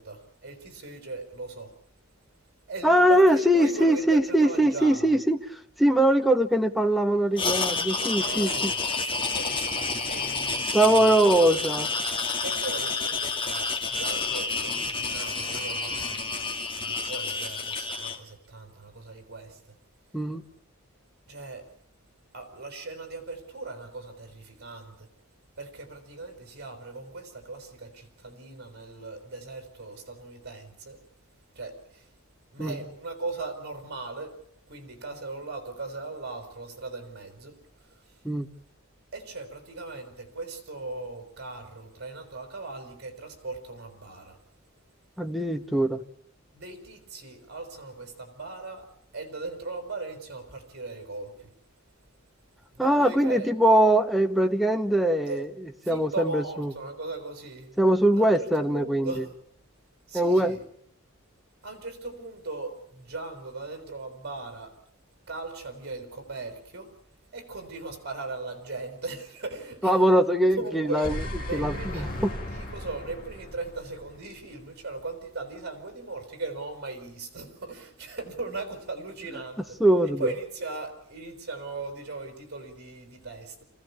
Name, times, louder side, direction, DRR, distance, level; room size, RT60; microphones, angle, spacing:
voice 1, 0.0-1.7 2.7-5.1 8.2-11.1 12.4-16.3 16.7-19.6 21.3-21.6 22.3-25.1 25.6-31.0 31.6-32.1 32.5-34.3 34.7-38.1 39.1-44.4 46.5-48.9 49.1-51.5 52.7-53.5 55.3-55.5 55.8-57.7 58.2-59.3 60.1-60.6 61.6-64.7 65.3-66.9 67.3-70.1 70.6-71.1 71.5-72.1 72.5-79.8 80.0-83.6, right 3 dB, 50° right, 7 dB, 5.3 m, -38 dB
voice 2, 2.8-8.7 10.7-11.9 20.1-20.4 32.6-32.8 38.2-38.5 45.2-46.0 52.8-55.5 55.9-56.7 57.8-59.1 60.1-60.6 69.8-71.2 71.5-72.3 79.8-80.3, right 1 dB, ahead, 6 dB, 1.3 m, -22 dB
sound 1, 7.4-18.2, left 4 dB, 25° left, 2.4 m, -29 dB
sound 2, 70.7-74.8, left 1 dB, 45° left, 3.7 m, -36 dB
27.5 x 16.0 x 8.6 m, 0.73 s
head